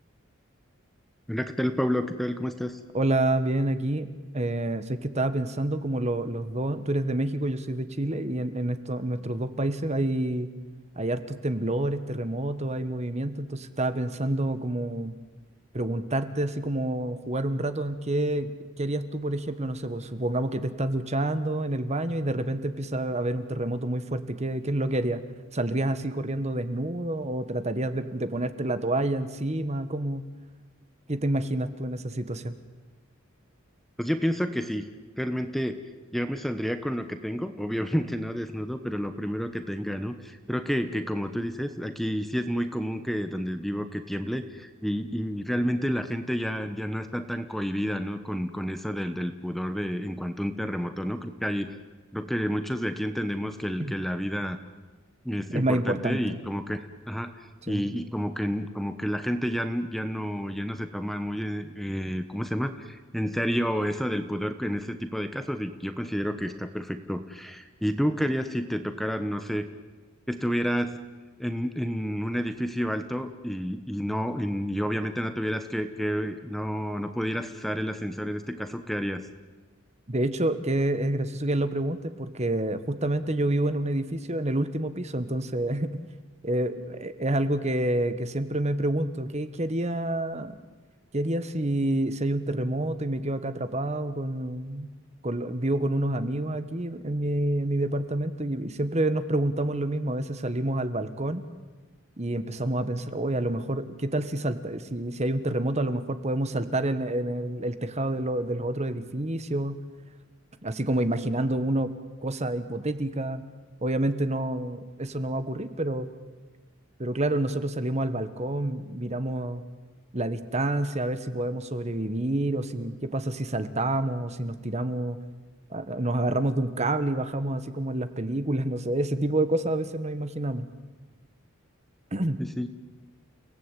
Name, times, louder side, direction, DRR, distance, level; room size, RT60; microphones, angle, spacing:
voice 1, 1.3-2.8 34.0-34.9 35.2-35.8 36.1-51.7 52.1-54.6 55.2-69.7 70.3-71.0 71.4-79.2 132.4-132.7, equal, ahead, 8 dB, 1.1 m, -30 dB
voice 2, 2.9-4.1 4.3-10.5 10.9-15.1 15.7-18.5 18.8-25.2 25.5-30.2 31.1-32.6 53.8-53.9 55.5-56.4 57.7-57.9 80.1-85.9 86.4-90.5 91.1-94.9 95.2-101.4 102.2-109.8 110.6-111.9 112.2-113.4 113.8-116.1 117.0-119.6 120.1-125.2 125.7-130.7 132.1-132.4, right 1 dB, 30° right, 11 dB, 1.4 m, -28 dB
30.0 x 18.0 x 9.1 m, 1.3 s
head